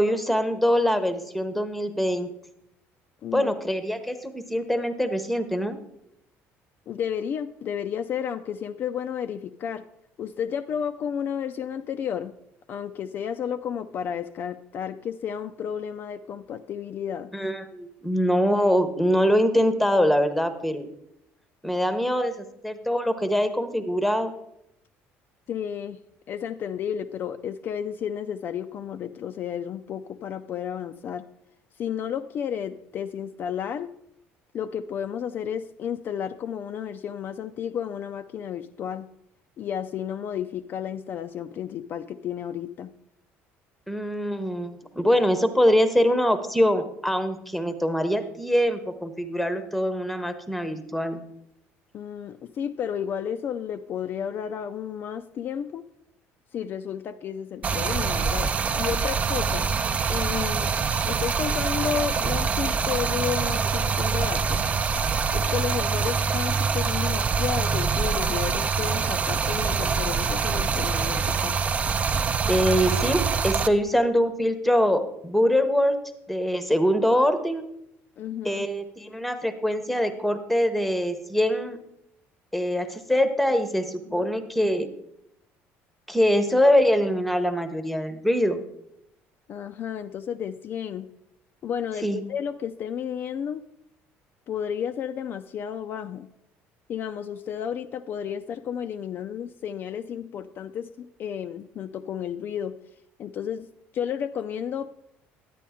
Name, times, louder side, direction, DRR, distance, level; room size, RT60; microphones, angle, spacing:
voice 1, 0.0-2.3 3.3-5.8 17.3-20.9 21.6-24.3 43.9-51.2 72.5-76.0 76.3-77.6 78.4-81.8 82.5-84.9 86.1-88.6 92.0-92.2, equal, ahead, 10 dB, 0.8 m, -23 dB
voice 2, 3.2-3.5 6.9-9.9 10.2-12.3 12.7-17.3 25.5-26.0 26.3-31.3 31.8-33.9 34.5-39.1 39.6-42.9 51.9-55.8 56.5-59.7 60.1-60.7 61.1-64.6 65.3-71.6 78.2-78.6 84.1-84.3 89.5-91.1 91.6-93.6 94.5-96.3 96.9-102.8 103.2-103.7 103.9-104.9, left 8 dB, 45° left, 8 dB, 0.3 m, -32 dB
Stream, 57.6-73.7, right 5 dB, 30° right, 0.4 m, -25 dB
10.0 x 9.2 x 3.5 m, 0.79 s
cardioid pair, 130°, 5 cm